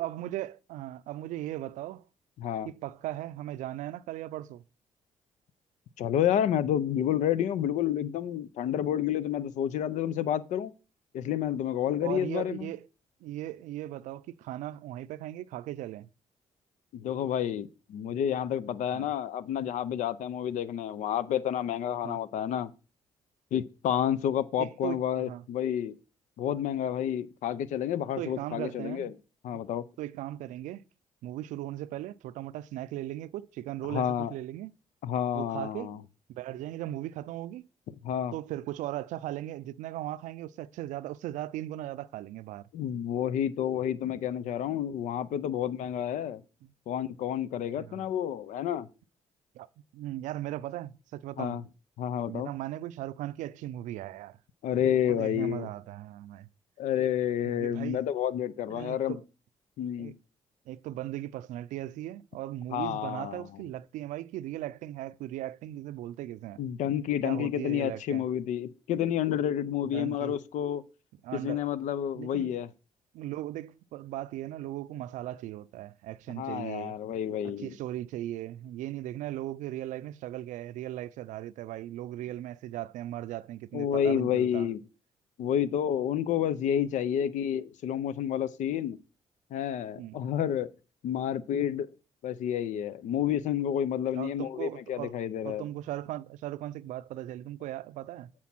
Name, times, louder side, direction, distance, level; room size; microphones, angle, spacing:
voice 1, 0.0-2.1 2.6-4.6 12.0-12.9 13.2-16.1 18.9-19.1 22.0-22.2 24.6-25.5 28.2-29.1 30.0-30.8 31.2-34.7 35.3-35.9 36.3-37.7 38.3-42.7 46.6-46.7 47.8-48.1 49.5-49.7 49.9-51.6 52.3-54.4 55.0-56.5 57.4-58.0 58.7-59.2 60.0-60.2 60.7-66.6 67.2-68.2 69.9-70.3 71.2-71.6 72.1-72.6 73.1-77.0 77.6-84.7 90.0-90.2 94.1-95.1 95.4-98.3, right 14 dB, 85° right, 0.4 m, -38 dB
voice 2, 2.4-2.7 6.0-10.7 11.1-12.7 16.9-22.7 23.5-26.0 26.4-29.1 29.4-29.8 33.9-34.3 35.0-36.0 38.0-38.3 42.7-46.4 46.9-48.9 51.4-51.6 52.0-52.5 54.6-55.7 56.8-59.2 59.8-60.1 62.7-63.5 66.6-70.8 71.4-72.7 76.4-77.7 83.7-84.8 85.4-89.0 89.5-90.7 91.0-91.9 92.2-95.6, left 10 dB, 80° left, 0.6 m, -30 dB
8.4 x 4.3 x 6.0 m
cardioid pair, 75°, 12 cm